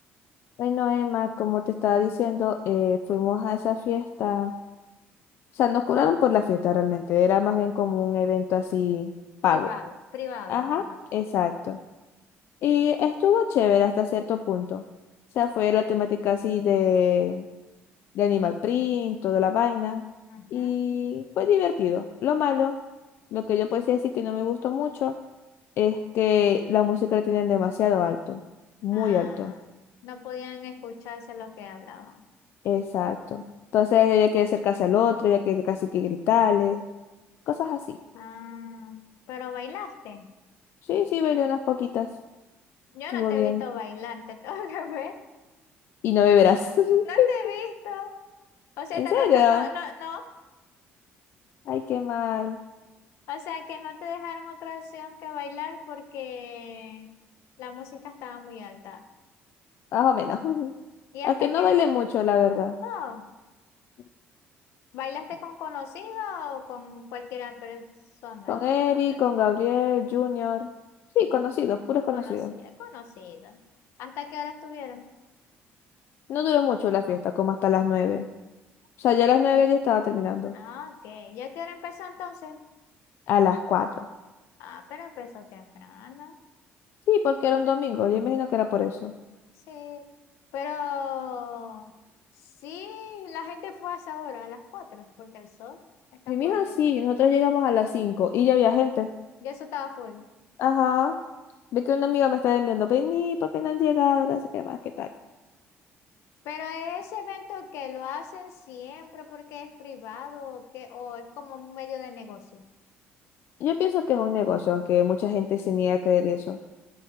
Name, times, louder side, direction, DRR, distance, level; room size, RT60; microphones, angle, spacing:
voice 1, 0.6-4.5 5.5-9.1 9.4-9.7 10.5-10.8 11.1-11.8 12.6-14.8 15.4-17.5 18.1-20.0 20.5-22.8 23.3-25.1 25.8-28.4 28.8-29.5 32.6-33.4 33.7-36.8 37.5-38.0 40.9-42.1 43.1-43.6 46.0-47.3 49.0-49.7 51.7-52.6 59.9-60.7 61.2-62.8 68.5-70.7 71.2-72.5 76.3-78.3 79.0-80.6 83.3-84.0 87.1-89.1 96.3-99.1 100.6-101.1 101.7-105.1 113.6-116.6, left 9 dB, 60° left, 8 dB, 0.7 m, -23 dB
voice 2, 9.5-11.0 20.3-20.8 28.9-32.2 38.1-39.0 39.3-40.3 42.9-45.2 47.0-48.2 48.8-50.2 53.3-57.1 57.6-59.1 61.1-61.7 62.5-63.2 64.9-67.9 68.2-69.2 71.2-73.6 74.0-75.0 80.5-82.6 84.6-86.3 89.7-90.0 90.5-91.9 92.4-95.8 96.1-96.8 99.4-100.2 106.4-112.6, left 7 dB, 85° left, 7 dB, 1.3 m, -38 dB
18.0 x 8.7 x 4.7 m, 1.1 s
cardioid pair, 160°, 5 cm